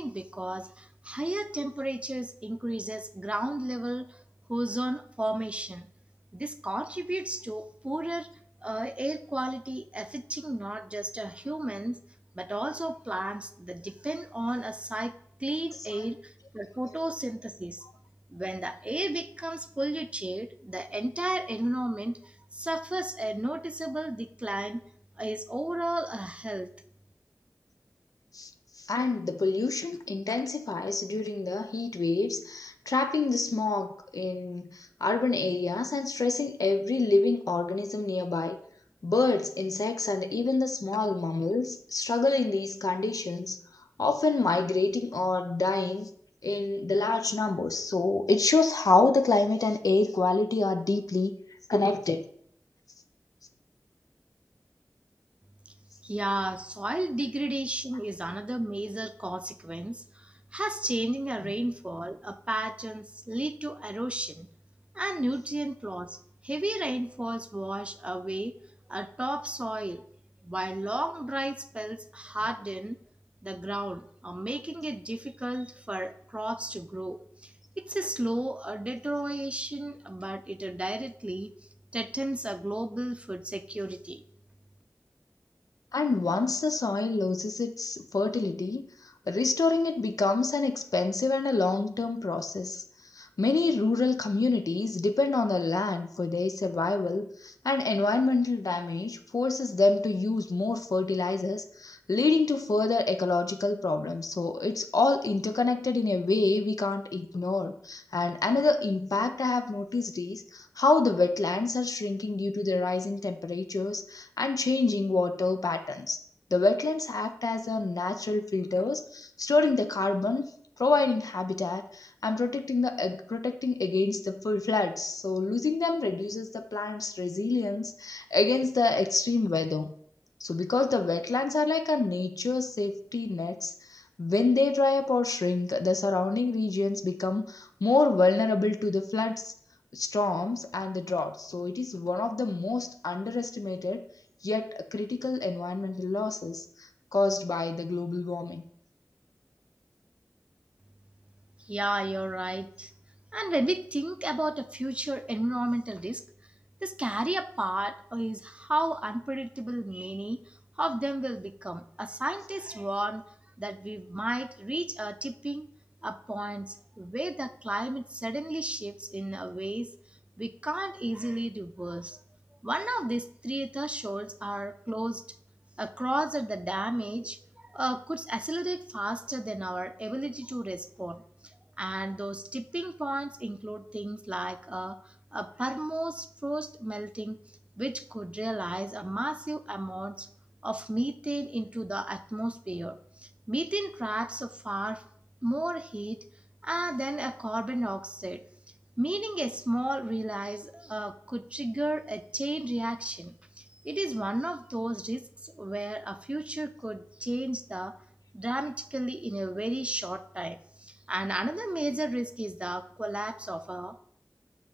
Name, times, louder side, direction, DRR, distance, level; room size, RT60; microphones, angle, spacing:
voice 1, 0.0-4.2 4.5-5.9 6.3-8.3 8.6-12.0 12.3-15.1 15.4-17.9 18.3-24.8 25.2-26.7 55.7-55.8 56.0-64.5 64.9-68.5 68.9-70.0 70.4-73.0 73.4-81.5 81.9-84.2 151.6-152.9 153.3-156.2 156.8-163.2 163.6-165.7 166.0-169.9 170.4-172.2 172.6-175.2 175.8-187.4 187.8-190.3 190.6-195.0 195.4-196.2 196.6-198.4 199.0-207.9 208.3-214.0, right 1 dB, 20° right, 10 dB, 0.4 m, -33 dB
voice 2, 28.8-38.6 39.0-43.6 44.0-46.1 46.4-51.3 51.7-52.2 85.9-92.8 93.1-116.2 116.5-120.5 120.8-129.9 130.4-139.5 139.9-144.0 144.4-148.6, left 3 dB, 90° left, 8 dB, 0.4 m, -27 dB
6.9 x 2.5 x 5.5 m, 0.64 s
wide cardioid pair, 55°, 6 cm